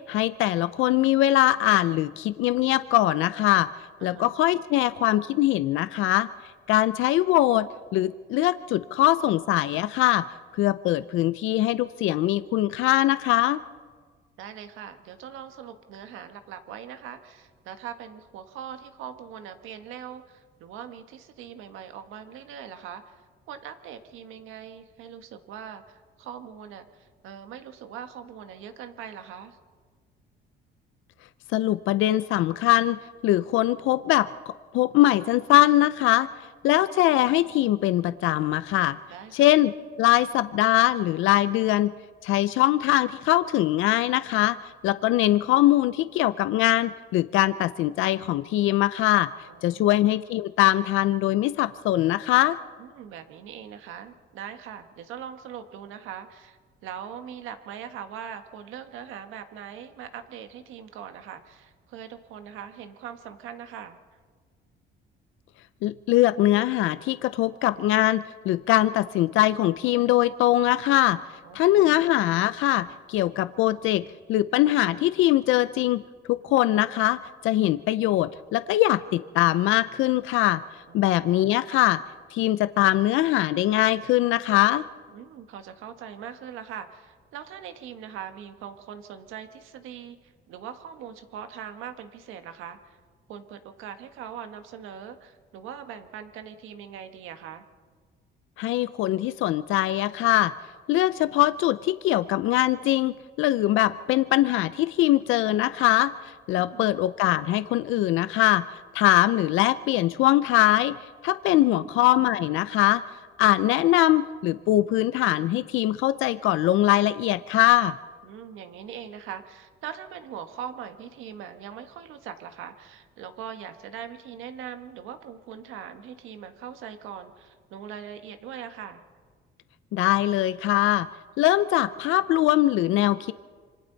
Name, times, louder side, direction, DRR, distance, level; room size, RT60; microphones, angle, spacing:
voice 1, 0.1-3.7 4.0-6.3 6.7-7.7 7.9-10.3 10.6-13.6 31.5-33.0 33.2-34.3 34.7-36.3 36.6-39.0 39.3-39.7 40.0-41.9 42.2-44.6 44.8-49.3 49.6-52.6 65.8-71.2 71.5-76.0 76.3-80.6 80.9-82.0 82.3-84.8 98.6-100.5 100.9-106.1 106.5-108.7 108.9-111.0 111.2-113.0 113.4-117.9 129.9-131.1 131.4-133.3, left 15 dB, 80° left, 14 dB, 0.6 m, -22 dB
voice 2, 4.0-4.3 14.4-23.2 23.5-29.6 39.1-39.4 49.5-49.9 52.8-64.0 71.4-72.0 80.9-81.1 85.1-93.0 93.3-97.6 106.6-106.9 111.5-111.9 118.2-129.0, right 8 dB, 85° right, 8 dB, 1.6 m, -41 dB
26.5 x 25.0 x 4.0 m, 1.5 s
cardioid pair, 100°, 20 cm